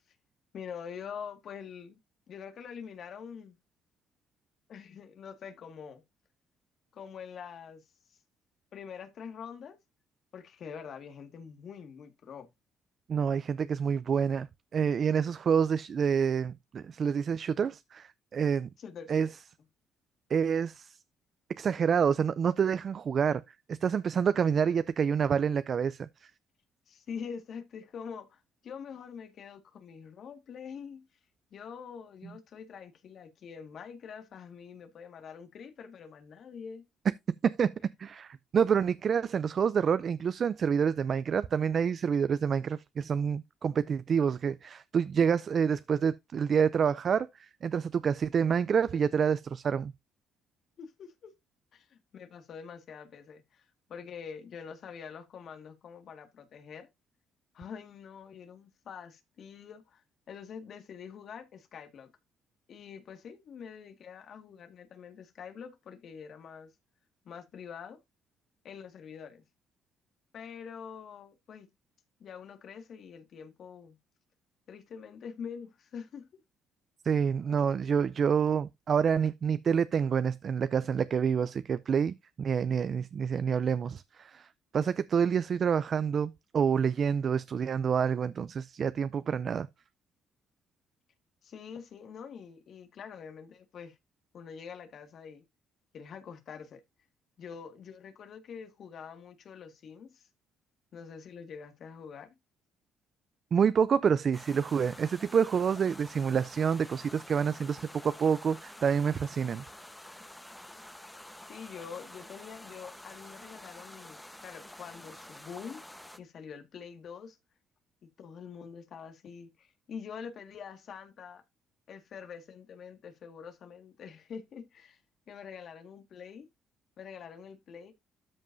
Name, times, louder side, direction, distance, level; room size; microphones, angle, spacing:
voice 1, 0.5-2.0 2.3-3.6 4.7-6.0 6.9-7.8 8.1-8.2 8.7-9.8 10.3-12.5 18.8-19.3 26.9-31.0 31.5-36.8 50.8-51.3 51.7-56.9 57.5-62.1 62.7-66.7 67.2-68.0 68.6-69.4 70.3-71.7 72.2-74.0 74.7-76.4 91.4-94.0 94.3-95.4 95.9-96.8 97.4-100.3 100.9-102.4 111.5-115.8 116.1-117.4 118.2-121.4 121.9-125.0 125.3-126.5 127.0-127.9, left 6 dB, 60° left, 1.8 m, -45 dB
voice 2, 13.1-14.5 14.7-18.7 19.1-19.3 20.3-21.0 21.6-23.4 23.7-26.1 37.4-37.7 38.0-49.9 77.0-84.5 84.7-89.7 103.5-109.6, right 7 dB, 50° right, 0.4 m, -28 dB
Babbling brook in the forest from the bridge, 104.3-116.2, left 1 dB, 10° left, 1.0 m, -49 dB
13.0 x 5.3 x 2.6 m
cardioid pair, 80°, 0 cm